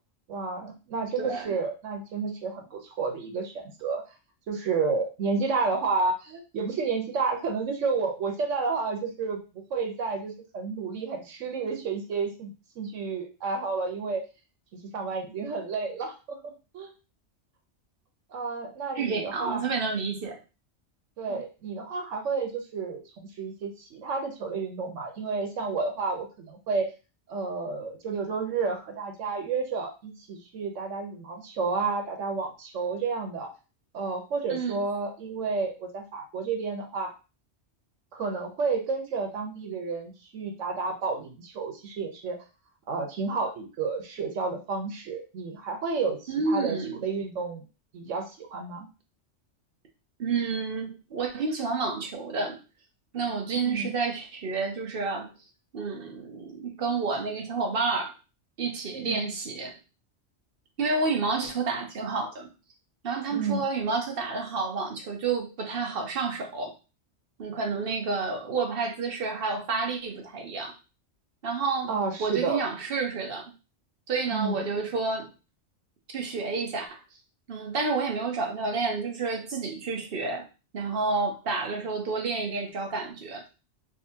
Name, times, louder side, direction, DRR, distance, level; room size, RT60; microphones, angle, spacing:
voice 1, 0.3-4.0 4.5-9.4 9.7-14.2 14.7-16.9 18.3-19.6 21.2-26.9 27.3-33.5 33.9-37.1 38.1-42.4 42.9-47.6 47.9-48.9 53.6-53.9 58.9-59.2 63.3-63.6 71.9-72.6 74.3-74.7, right 4 dB, 90° right, 3 dB, 1.2 m, -31 dB
voice 2, 1.2-1.5 19.0-20.4 21.3-21.4 34.5-34.8 46.3-47.0 50.2-52.6 53.1-55.3 55.7-58.1 58.6-59.7 60.8-62.5 63.0-66.7 67.4-70.7 71.4-71.9 72.2-73.5 74.1-75.3 76.1-77.0 77.5-80.5 80.7-83.4, right 4 dB, 55° right, 2 dB, 1.0 m, -30 dB
3.7 x 2.7 x 2.7 m, 0.31 s
omnidirectional pair, 1.3 m